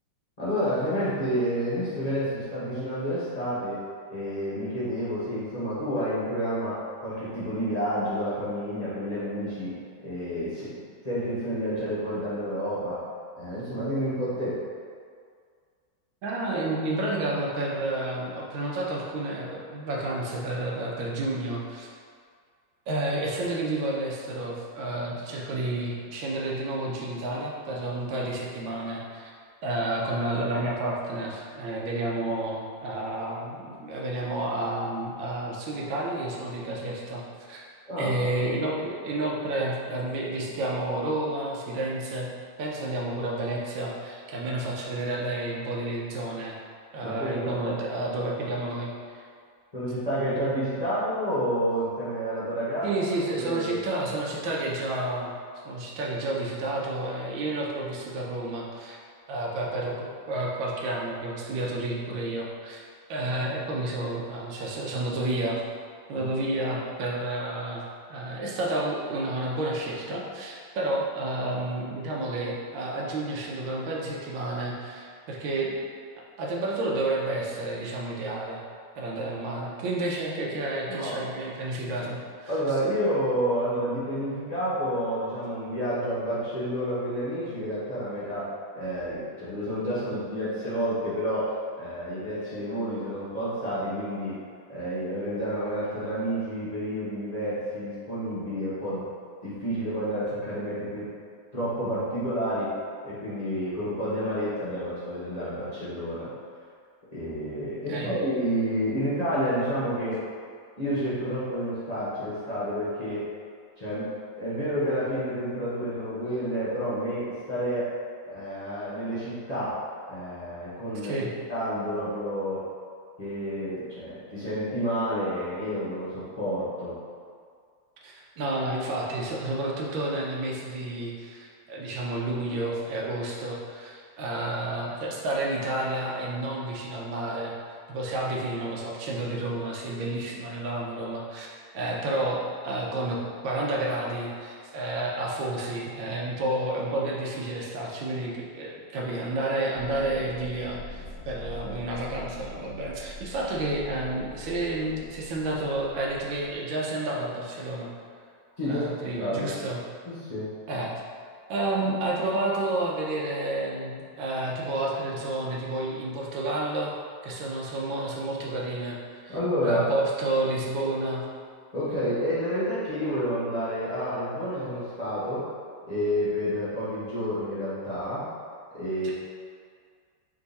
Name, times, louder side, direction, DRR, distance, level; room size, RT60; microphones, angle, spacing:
voice 1, 0.4-3.8 4.1-9.8 10.0-10.7 11.0-13.0 13.4-14.6 37.9-38.5 47.0-47.8 49.7-52.9 53.4-53.9 66.1-66.3 80.9-81.1 82.5-94.4 94.7-99.0 99.4-101.1 101.5-102.7 103.0-106.3 107.1-110.2 110.8-113.2 113.8-114.1 114.4-117.9 118.3-119.7 120.1-122.6 123.2-127.0 158.6-159.5 160.1-160.5 169.3-169.9 171.7-175.4 175.9-178.2 178.7-179.1, equal, 35° left, -12 dB, 0.6 m, -29 dB
voice 2, 16.2-21.9 22.9-29.3 29.6-37.6 38.0-42.3 42.6-46.5 46.9-49.2 52.8-55.4 55.6-59.0 59.3-62.8 63.1-65.6 66.1-67.8 68.1-75.7 76.4-78.6 79.0-82.5 107.9-108.1 121.0-121.3 128.0-137.6 137.9-141.5 141.7-143.2 143.4-157.9 158.7-159.8 160.7-160.9 161.5-166.9 167.2-169.4 169.6-171.3 179.0-179.1, right 2 dB, 90° right, -3 dB, 1.5 m, -30 dB
sound 1, 149.8-156.5, left 2 dB, 85° left, 1.4 m, -43 dB
3.6 x 3.3 x 4.0 m, 2.1 s
omnidirectional pair, 2.1 m